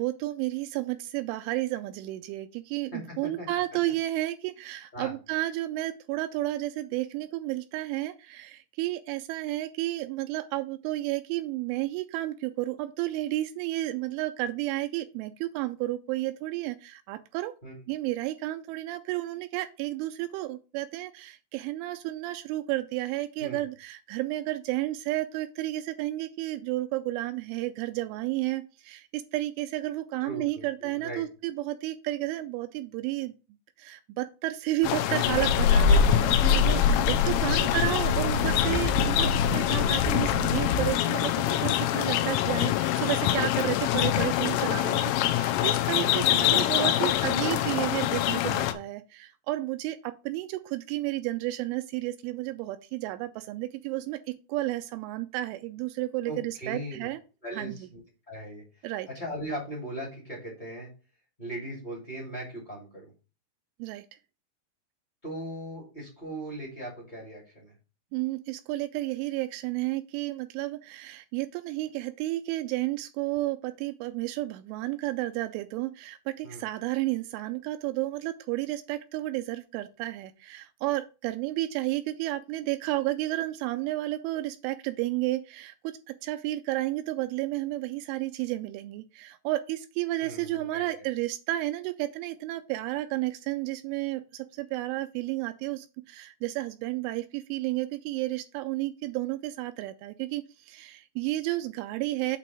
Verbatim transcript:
वो तो मेरी समझ से बाहर ही समझ लीजिए, क्योंकि उनका तो ये है कि अब हाँ, का जो मैं थोड़ा-थोड़ा जैसे देखने को मिलता है कि ऐसा है कि मतलब अब तो ये है कि मैं ही काम क्यों करूँ? अब तो लेडीज़ ने ये मतलब कर दिया है कि मैं क्यों काम करूँ? कोई ये थोड़ी है, आप करो, हुँ, ये मेरा ही काम थोड़ी ना। फिर उन्होंने क्या एक-दूसरे को कहते हैं कहना सुनना शुरू कर दिया है कि हुँ, अगर घर में अगर जेंट्स है तो एक तरीके से कहेंगे कि जोरू का गुलाम है, घर जवाई है। इस तरीके से अगर वो काम ट्रू, नहीं ट्रू, करता ट्रू, है ना तो राइट। उसकी बहुत ही एक तरीके से बहुत ही बुरी बदतर से भी बदतर हालत बना देते हैं कि मतलब एक तो काम कराओ और ऊपर से मतलब अपने काम करके मिस बिहेव करो कि मतलब तुमने कितना गंदा किया है, तुम सुबह से क्या कर रहे थे, बड़े-बड़े फ़ोन चला रहे थे। तो इस तरीके से मतलब बहुत ही अजीब ये है देखने को मिलता है। और मुझे अपनी जो खुद की मेरी जनरेशन है सीरियसली मुझे बहुत ही ज़्यादा पसंद है, क्योंकि वो उसमें इक्वल है, समानता है, एक-दूसरे को लेके ओके, रिस्पेक्ट है। हाँ बैलेंस जी, दिखता है ये। राइट, अच्छा, अभी आपने बोला कि क्या कहते हैं, लेडीज़ बोलती हैं मैं क्यों काम करूँ? राइट। तो इसको लेके आपका क्या रिएक्शन है? हुँ, इसको लेकर यही रिएक्शन है कि मतलब ये तो नहीं कहती कि जेंट्स को पति परमेश्वर भगवान का दर्जा दे दो, बट एक हुँ, साधारण इंसान का तो दो, मतलब थोड़ी रिस्पेक्ट तो वो डिज़र्व करता है और करनी भी चाहिए, क्योंकि आपने देखा होगा कि अगर हम सामने वाले को रिस्पेक्ट देंगे, कुछ अच्छा फ़ील कराएँगे तो बदले में हमें वही सारी चीज़ें मिलेंगी। और इसकी वज़ह से जो हमारा हुँ, रिश्ता है ना, जो कहते हैं ना इतना प्यारा कनेक्शन जिसमें सबसे प्यारा फीलिंग आती है उस जैसे हस्बैंड वाइफ की फीलिंग है, क्योंकि ये रिश्ता उन्हीं के दोनों के साथ रहता है, क्योंकि ये जो गाड़ी है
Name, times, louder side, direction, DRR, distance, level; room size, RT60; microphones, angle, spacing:
voice 1, 0.0-17.5 17.9-33.3 33.8-57.2 57.5-57.8 58.8-59.1 63.8-64.1 68.1-102.4, right 16 dB, 85° right, 8 dB, 2.9 m, -32 dB
voice 2, 30.2-31.2 37.4-37.9 45.9-46.7 56.2-57.1 57.4-58.6 59.1-60.9 61.4-63.1 65.2-67.7 76.4-76.6 90.2-91.1, right 1 dB, 30° left, -3 dB, 0.8 m, -39 dB
sound 1, 34.8-48.7, left 13 dB, 90° left, 3.2 m, -26 dB
sound 2, 35.3-40.9, left 4 dB, 70° left, 3.2 m, -25 dB
8.3 x 3.0 x 5.9 m, 0.32 s
omnidirectional pair, 5.7 m